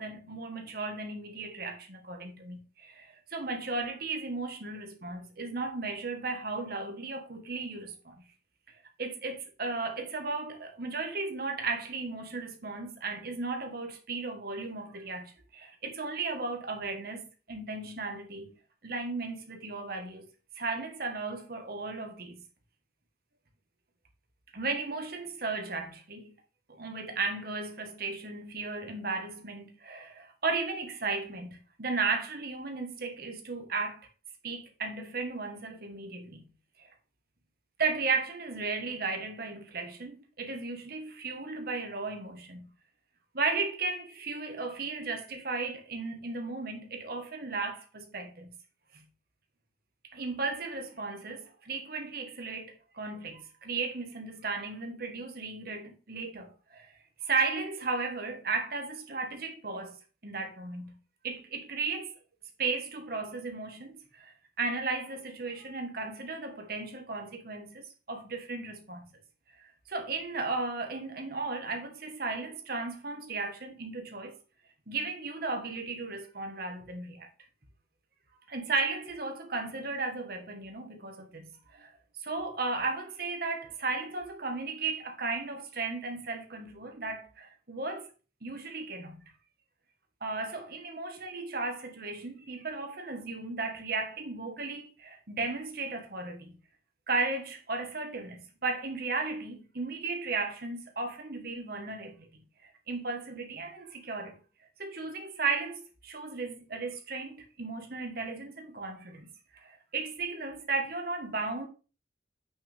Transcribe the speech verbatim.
than more mature than immediate reaction, according to me. So maturity is emotional response is not measured by how loudly or quickly you respond. It's it's uh, it's about majority is not actually emotional response and is not about speed or volume of the reaction. It's only about awareness, intentionality, alignments with your values. Silence allows for all of these. When emotions surge, actually, with angers, frustration, fear, embarrassment, or even excitement, the natural human instinct is to act, speak, and defend oneself immediately. That reaction is rarely guided by reflection, it is usually fueled by raw emotion. While it can fuel, uh, feel justified in, in the moment, it often lacks perspectives. Impulsive responses frequently accelerate conflicts, create misunderstandings, and produce regret later. Silence, however, acts as a strategic pause in that moment. It, it creates space to process emotions, analyze the situation, and consider the potential consequences of different responses. So, in, uh, in, in all, I would say silence transforms reaction into choice, giving you the ability to respond rather than react. And silence is also considered as a weapon, you know, because of this. So uh, I would say that silence also communicate a kind of strength and self-control that words usually cannot. Uh, so in emotionally charged situation, people often assume that reacting vocally demonstrate authority, courage, or assertiveness. But in reality, immediate reactions often reveal vulnerability, impulsivity, and insecurity. So choosing silence shows res- restraint, emotional intelligence, and confidence. It signals that you're not bound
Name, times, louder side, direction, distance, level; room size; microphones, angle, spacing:
voice 1, 0.0-8.2 9.0-18.5 18.8-20.3 20.5-22.4 24.5-26.3 26.7-34.0 34.4-36.4 36.8-36.9 37.8-42.7 43.3-48.5 48.9-49.0 50.1-56.9 57.2-59.9 60.2-61.0 61.2-62.1 62.6-69.1 69.6-74.4 74.9-77.3 78.5-81.9 82.2-88.1 88.4-89.2 90.2-96.5 97.1-102.3 102.6-104.4 104.8-111.7, right 3 dB, 55° right, 1.6 m, -35 dB
8.2 x 6.2 x 3.6 m
head